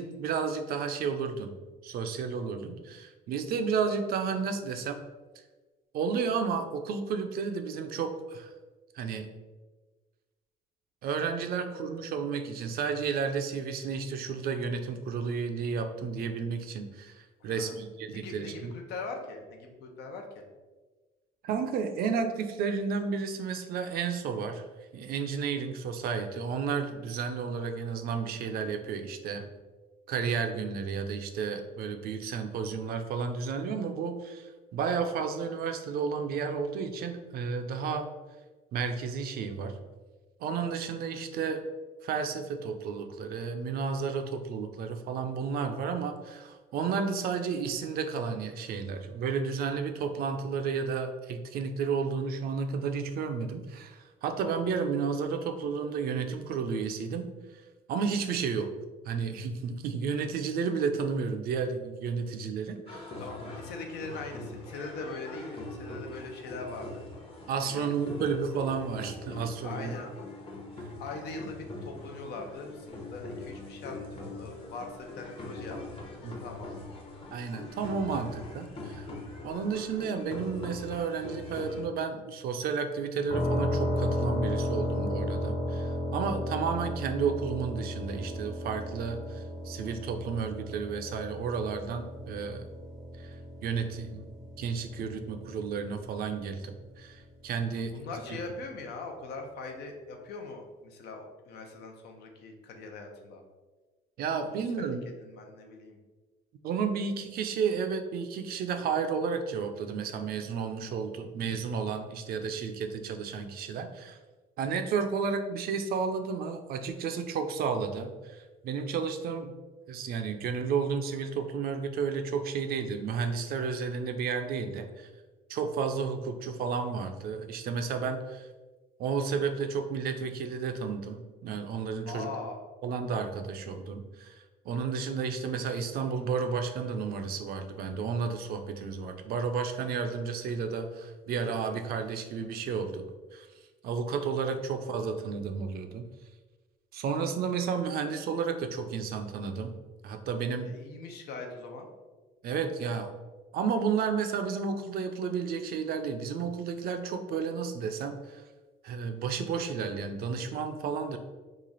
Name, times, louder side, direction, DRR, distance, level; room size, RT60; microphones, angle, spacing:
voice 1, 0.0-1.5 1.8-5.0 5.9-8.5 8.9-9.3 11.0-18.7 21.4-24.6 24.9-29.5 30.1-38.1 38.7-39.8 40.4-41.6 42.0-57.3 57.9-58.7 59.1-63.1 67.5-69.9 76.2-76.3 77.3-79.1 79.4-92.7 93.2-93.4 93.6-94.3 94.6-97.9 98.3-98.4 104.2-105.1 106.6-114.2 114.6-119.5 119.9-125.1 125.5-128.5 129.0-132.3 132.8-143.0 143.3-143.5 143.8-146.0 146.9-149.7 150.0-150.7 152.4-153.1 153.5-158.4 158.8-161.2, right 5 dB, 65° right, 7 dB, 0.4 m, -32 dB
voice 2, 17.4-17.7 18.1-20.4 63.2-67.0 67.6-67.9 69.6-70.1 71.0-75.8 76.0-76.9 97.8-103.4 104.8-106.0 132.1-132.6 150.6-151.9, left 3 dB, 75° left, 3 dB, 0.7 m, -41 dB
sound 1, 62.9-81.8, left 2 dB, 35° left, 0.8 m, -42 dB
sound 2, 83.3-97.0, left 1 dB, 55° left, 1.2 m, -34 dB
3.1 x 2.4 x 3.9 m, 1.2 s
cardioid pair, 110°, 17 cm